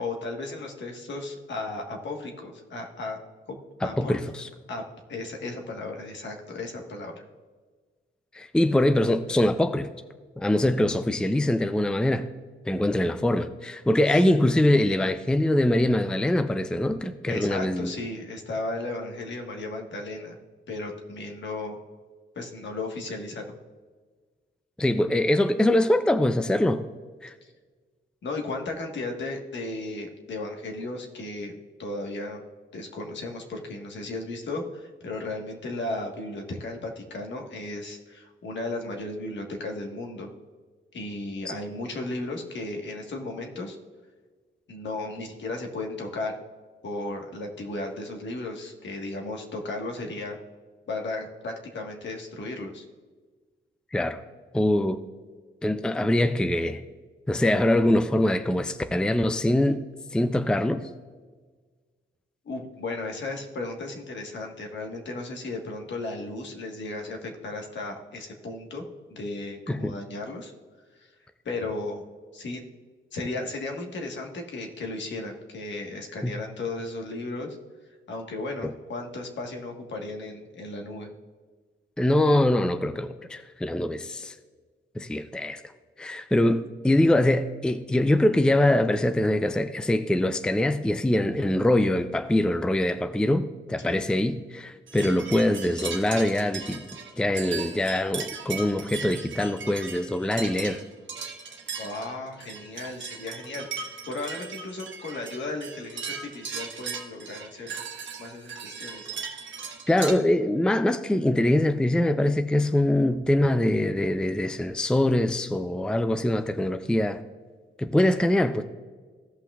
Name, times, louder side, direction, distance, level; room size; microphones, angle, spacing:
voice 1, 0.0-3.2 3.5-3.6 3.8-4.2 4.7-4.8 5.1-7.2 17.3-20.4 20.7-21.8 22.3-23.4 27.4-27.5 28.2-32.4 32.7-40.3 40.9-43.8 44.7-46.4 46.8-50.4 50.9-52.8 62.4-70.5 71.0-71.1 71.4-72.0 72.3-72.6 73.1-77.6 78.1-81.1 93.9-94.1 101.8-107.7 108.2-109.2, left 2 dB, 65° left, 1.5 m, -35 dB
voice 2, 3.8-4.5 8.3-9.9 10.4-12.3 12.7-17.9 24.8-26.8 27.2-27.3 41.5-41.6 53.9-54.2 54.5-55.0 55.6-56.8 57.3-59.8 60.1-60.9 69.7-69.9 76.2-76.3 78.6-78.7 82.0-84.3 85.0-85.6 86.0-96.8 97.2-100.8 109.9-117.2 117.8-118.6, left 1 dB, 5° left, 0.5 m, -23 dB
sound 1, 94.9-110.1, right 5 dB, 70° right, 1.3 m, -38 dB
16.0 x 5.7 x 2.4 m
cardioid pair, 85°, 20 cm